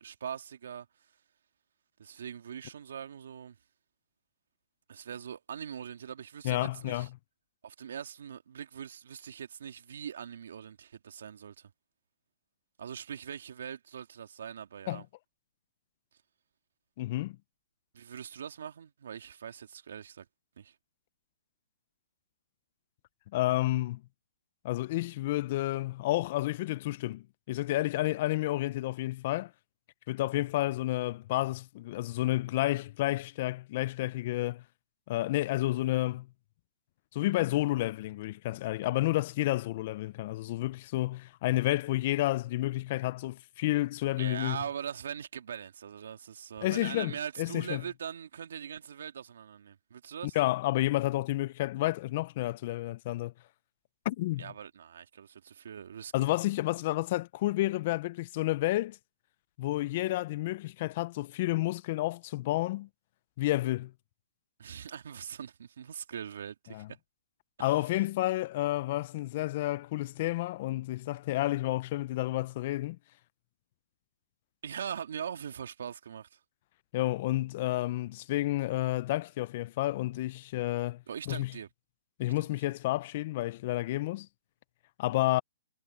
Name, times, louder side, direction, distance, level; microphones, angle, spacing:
voice 1, 0.0-0.9 2.0-3.6 4.9-7.1 7.6-11.7 12.8-15.0 17.9-20.3 20.6-20.7 44.2-50.4 54.4-56.1 64.6-67.0 67.6-67.8 74.6-76.4 81.1-81.7 82.4-82.5, right 8 dB, 70° right, 2.6 m, -41 dB
voice 2, 6.4-7.1 14.9-15.0 17.0-17.4 23.3-24.0 24.6-29.5 30.1-34.6 35.1-36.3 37.1-44.6 46.6-47.8 50.3-53.3 54.0-54.5 56.1-59.0 59.6-62.9 63.4-63.9 66.7-66.9 67.6-73.0 76.9-81.5 82.2-84.3 85.0-85.4, left 16 dB, 45° left, 0.6 m, -30 dB
hypercardioid pair, 145°, 0 cm